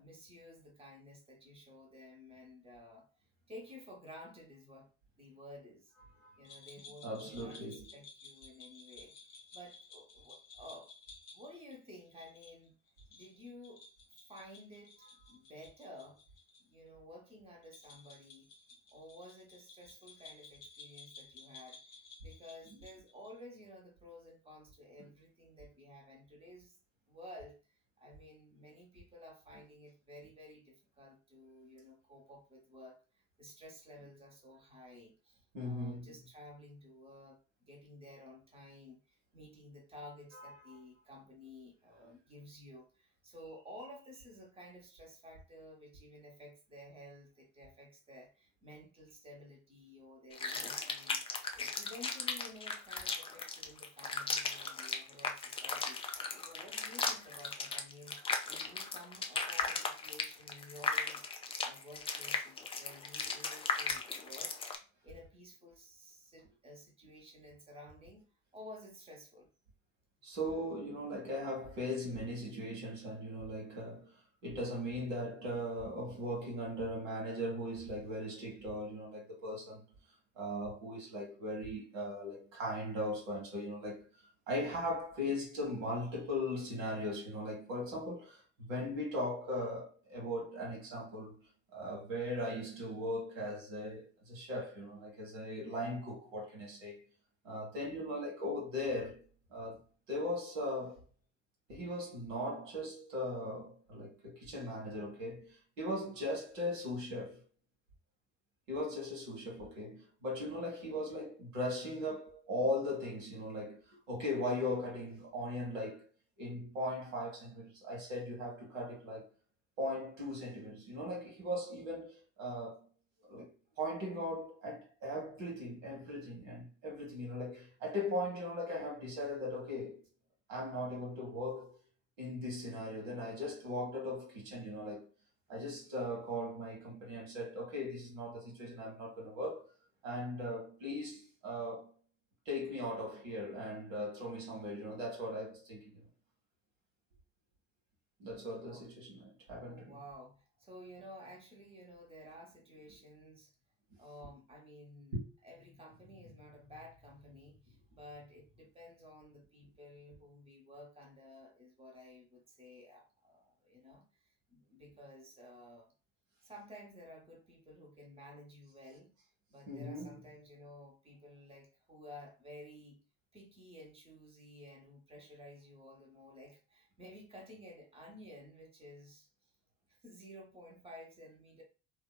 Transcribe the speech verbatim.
misuse the kindness that you show them, and uh, take you for granted is what the word is. You know, they won't do not Absolutely. respect you in any way. But uh, uh, what do you think? I mean, did you find it better, you know, working under somebody, or was it a stressful kind of experience that you had? Because there's always, you know, the pros and cons to everything that we have. And today's world, I mean, many people are finding it very, very difficult to, you know, cope up with work. The stress levels are so high. Uh, just Mm-hmm. traveling to work, getting there on time, meeting the targets that the company uh, gives you. So all of this is a kind of stress factor which even affects their health. It affects their mental stability or their emotions. Eventually, you know, it kind of affects even the family and the overall society. So, what do you think about that? I mean, did you come across a situation in your own uh, workplaces where you able to work in a peaceful sit, uh, situation and surrounding, or was it stressful? So, you know, like I have faced many situations, and you know, like uh, it doesn't mean that uh, of working under a manager who is like very strict, or you know, like the person uh, who is like very uh, like kind also. And so, you know, like I have faced multiple scenarios, you know, like for example, when we talk uh, about an example uh, where I used to work as a as a chef, you know, like as a line cook, what can I say? Uh, then you know, like over there. Uh, there was uh, he was not just uh, like a kitchen manager, okay? He was just a sous chef. He was just a sous chef, okay? But you know, like he was like brushing up all the things, you know, like okay, why you are cutting onion like in point five centimeters? I said you have to cut it like point two centimeters. You know, like he was even uh, like pointing out at everything, everything, and everything. You know, like at a point, you know, like I have decided that okay, I'm not able to work in this scenario. Then I just walked out of kitchen, you know, like I just uh, called my company and said, okay, this is not the situation. I'm not going to work, and uh, please uh, take me out of here and uh, throw me somewhere. You know, that's what I was thinking. You know, that's what the Oh, situation had happened oh, to me. wow. So, you know, actually, you know, there are situations. Um, I mean, every company is not a bad company, but it depends on the people whom we work under, is what I would say, uh, uh, you know, because uh, sometimes there are good people who can manage you well, but there are Mm-hmm. sometimes, you know, people like who are very picky and choosy and who pressurize you all the more. Like maybe cutting an onion, which is zero point zero point five centimeters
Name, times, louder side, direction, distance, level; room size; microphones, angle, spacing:
voice 1, 0.0-3.1 3.5-4.9 5.2-5.9 6.4-10.9 11.3-12.8 13.1-13.8 14.3-16.2 16.6-18.5 18.9-21.8 22.2-26.8 27.1-27.5 28.0-58.2 58.5-61.2 61.6-64.5 65.0-69.5 110.8-111.0 148.7-148.9 149.5-153.5 154.0-164.1 164.5-165.9 166.4-169.2 169.5-173.0 173.3-179.3 179.9-181.6, left 1 dB, 15° right, 1.0 m, -54 dB
jingle jangle bells stereo, 6.4-16.6 16.9-17.0 17.6-23.4, left 4 dB, 75° left, 0.7 m, -56 dB
voice 2, 7.0-7.9 25.0-25.1 35.5-36.1 40.3-40.5 70.2-79.9 80.3-91.4 91.7-97.0 97.4-99.2 99.5-99.8 100.1-101.0 101.7-107.4 108.7-116.1 116.4-119.3 119.8-122.9 123.3-123.5 123.8-130.0 130.5-131.7 132.2-135.0 135.5-139.7 140.0-141.9 142.4-146.1 148.2-150.0 155.1-155.2 169.7-170.1, left 1 dB, 80° right, 1.1 m, -39 dB
sound 1, 50.3-64.8, left 4 dB, 15° left, 0.3 m, -37 dB
2.7 x 2.3 x 2.2 m
figure-of-eight pair, 55°, 38 cm